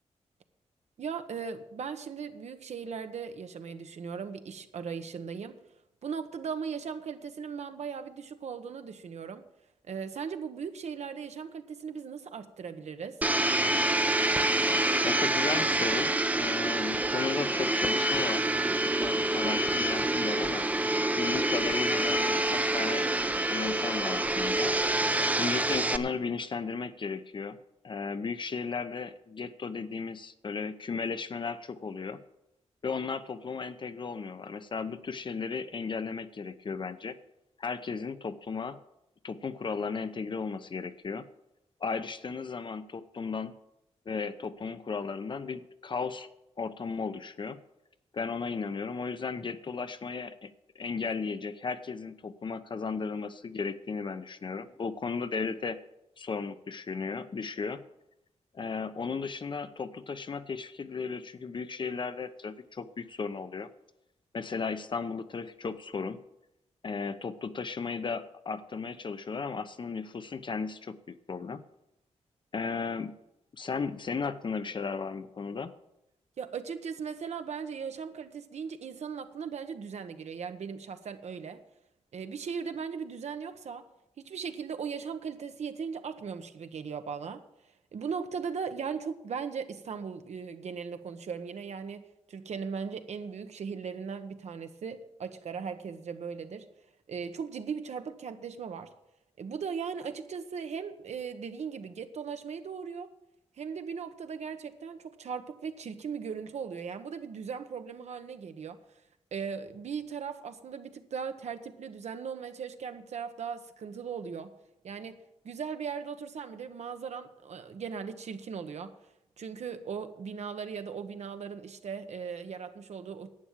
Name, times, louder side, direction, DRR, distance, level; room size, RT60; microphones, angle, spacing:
voice 1, 1.0-5.6 6.0-9.4 9.9-13.2 76.4-81.6 82.1-83.9 84.2-87.4 87.9-92.0 92.3-96.7 97.1-98.9 99.4-103.1 103.6-108.8 109.3-114.5 114.8-118.9 119.4-123.3, right 6 dB, 70° right, 8 dB, 1.1 m, -38 dB
Domestic sounds home sounds, 13.2-26.0, right 1 dB, 10° right, 0.6 m, -27 dB
voice 2, 15.0-18.5 19.0-20.6 21.2-23.1 23.5-24.7 25.4-27.6 27.8-32.2 32.8-37.1 37.6-38.8 39.2-41.3 41.8-43.5 44.1-46.3 46.6-47.6 48.1-55.8 56.2-57.8 58.5-63.7 64.3-66.2 66.8-71.6 72.5-73.1 73.5-75.7, left 5 dB, 40° left, 11 dB, 0.8 m, -35 dB
11.0 x 8.6 x 7.5 m, 0.86 s
wide cardioid pair, 110°, 12 cm